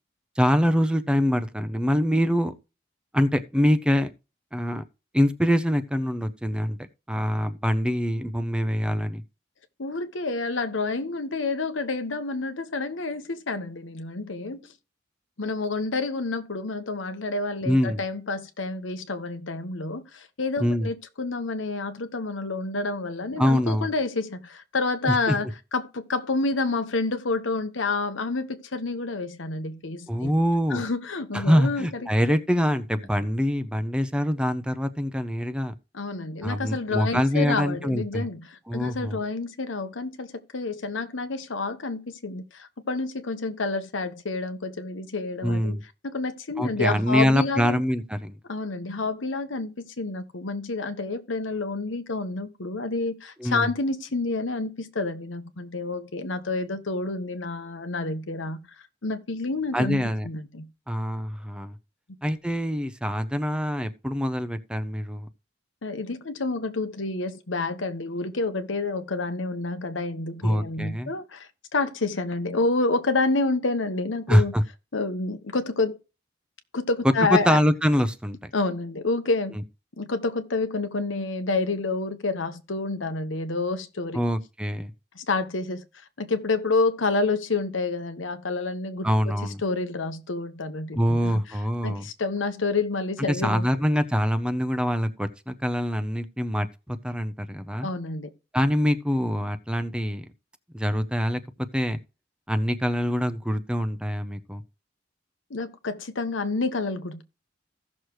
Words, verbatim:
చాలా రోజులు టైం పడతదండి. మళ్ళీ మీరు అంటే మీకే ఆహ్, ఇన్‌స్పిరేషన్ ఎక్కడి నుండొచ్చింది? అంటే ఆహ్, బండి బొమ్మే వేయాలని? ఊరికే అలా డ్రాయింగ్ ఉంటే ఏదో ఒకటేద్దాం అన్నట్టు సడెన్‌గా ఏసేసానండి నేను. అంటే మనం ఒంటరిగా ఉన్నప్పుడు మనతో మాట్లాడే వాళ్ళు లేక హ్మ్. టైమ్ పాస్, టైమ్ వేస్ట్ అవ్వని టైంలో ఏదో ఒకటి హ్మ్. నేర్చుకుందాం అనే ఆతృత మనలో ఉండడం వల్ల నేను అవునవును. అనుకోకుండా ఏసేసాను. తర్వాత కప్పు కప్పు మీద మా ఫ్రెండ్ ఫోటో ఉంటే ఆహ్, ఆమె పిక్చర్‌ని గూడా వేశానండి ఫేస్‌ది. ఓహ్! ఆ! కరెక్ట్. డైరెక్ట్‌గా అంటే బండి బండేశారు. దాని తర్వాత ఇంకా నేరుగా అవునండి. ఆహ్, నాకసలు మొఖాలు డ్రాయింగ్సే వేయడానికే రావండి వెళ్ళిపోయారు. నిజంగా. నాకసలు ఓహో! డ్రాయింగ్సే రావు. కానీ చాలా చక్కగా ఏశాను. నాకు నాకే షాక్ అనిపిచ్చింది. అప్పటినుంచి కొంచెం కలర్స్ యాడ్ చేయడం, కొంచెం ఇది చేయడం అది హ్మ్. నాకు ఓకే. నచ్చిందండి. ఆ అన్నీ అలా హాబీలాగా ప్రారంభించారింక. అవునండి. హాబీలాగా అనిపిచ్చింది నాకు. మంచిగా అంటే ఎప్పుడైనా లోన్‌లీగా ఉన్నప్పుడు అది హ్మ్. శాంతినిచ్చింది అని అనిపిస్తదండి నాకు. అంటే ఓకే. నాతో ఏదో తోడుంది నా నా దగ్గర అన్న ఫీలింగ్ నాకు అదే. అదే. అనిపిచ్చిందండి. ఆహా! అయితే ఈ సాధన ఎప్పుడు మొదలుపెట్టారు మీరు? ఆ! ఇది కొంచెం ఒక రెండు, మూడు ఇయర్స్ బ్యాక్ అండి. ఊరికే ఒకటే ఒక్కదాన్నే ఉన్నా కదా! ఎందుకులే ఓకే. అన్నట్టు స్టార్ట్ చేశానండి. ఓ ఒకదాన్నే ఉంటేనండి నాకు ఆహ్, కొత్త కొత్ కొత్త కొత్త కొత్త కొత్త ఆలోచనలొస్తుంటాయి. అవునండి. ఊకే హ్మ్. కొత్త కొత్తవి కొన్ని కొన్ని డైరీలో ఊరికే రాస్తూ ఉంటానండి. ఏదో స్టోరీ ఓకే. స్టార్ట్ చేసేసి నాకెప్పుడెప్పుడో కలలొచ్చి ఉంటాయి గదండీ! ఆ కలలన్నీ గుర్తుకొచ్చి అవునవును. స్టోరీలు రాస్తూ ఉంటానండి నేను. ఓహో! నాకిష్టం నా స్టోరీలు మళ్ళీ అంటే చదవాలి. సాధారణంగా చాలా మంది గూడా వాళ్ళకొచ్చిన కలలన్నిటిని మర్చిపోతారంటారు గదా! అవునండి. కానీ మీకు అట్లాంటియి జరుగుతాయా? లేకపోతే అన్ని కలలు గూడా గుర్తే ఉంటాయా మీకు? నాకు ఖచ్చితంగా అన్ని కలలు గుర్తు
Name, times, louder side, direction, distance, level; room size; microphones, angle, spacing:
voice 1, 0.4-2.5 3.1-4.1 4.5-4.8 5.1-9.2 17.6-18.0 20.6-20.9 23.4-23.9 25.1-25.4 30.1-30.8 31.3-35.7 36.4-38.3 38.7-39.2 45.4-45.8 46.6-48.4 53.4-53.7 59.7-60.3 60.9-61.7 62.2-65.3 70.4-71.1 74.3-74.6 77.3-78.5 84.1-84.9 89.0-89.6 90.9-92.1 93.3-97.9 98.5-100.2 100.7-101.4 101.7-102.0 102.5-104.6, equal, 5° right, 0.6 m, -24 dB
voice 2, 9.8-14.7 15.4-30.3 30.7-32.1 35.9-45.7 46.0-47.8 48.5-58.6 59.0-60.7 65.8-74.5 74.9-76.0 76.7-77.6 78.5-79.6 80.0-84.2 85.1-85.8 86.2-89.1 89.4-91.4 91.8-93.7 97.8-98.3 105.5-107.2, left 3 dB, 85° left, 1.1 m, -29 dB
15.5 x 6.4 x 3.1 m
head